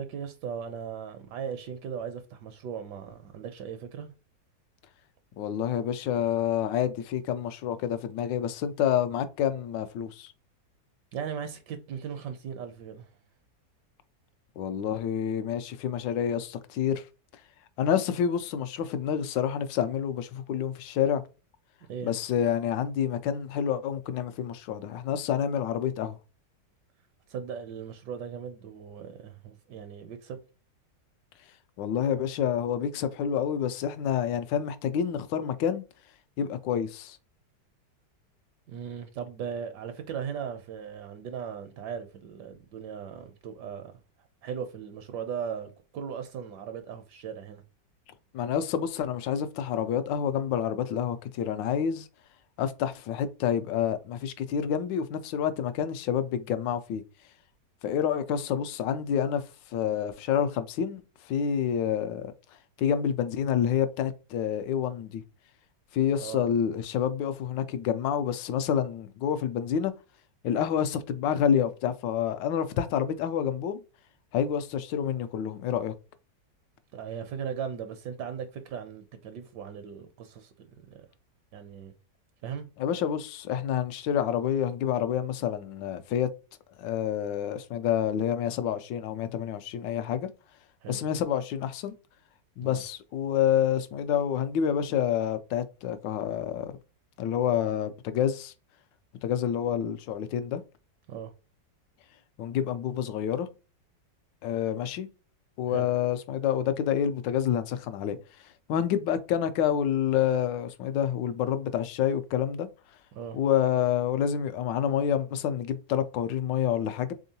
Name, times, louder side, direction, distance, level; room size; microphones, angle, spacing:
voice 1, 0.0-4.1 11.1-13.1 21.9-22.1 27.3-30.4 38.7-44.0 44.4-47.6 66.2-66.4 76.9-81.1 81.5-81.9 82.4-82.7 90.8-91.0 92.6-92.8 101.1-101.3 105.7-105.9 113.1-113.4, right 7 dB, 75° right, 1.2 m, -38 dB
voice 2, 5.4-10.3 14.6-17.1 17.8-21.2 22.0-26.2 31.8-35.8 36.4-37.2 48.3-52.1 52.6-57.0 57.8-59.4 59.7-62.3 62.8-65.2 65.9-69.9 70.4-73.8 74.3-75.9 82.8-86.3 86.8-90.3 90.9-92.0 92.6-96.7 97.2-98.5 99.2-100.6 102.4-103.5 104.4-105.1 105.6-112.7 113.3-117.1, left 9 dB, 85° left, 1.3 m, -28 dB
3.7 x 3.5 x 2.7 m
omnidirectional pair, 1.9 m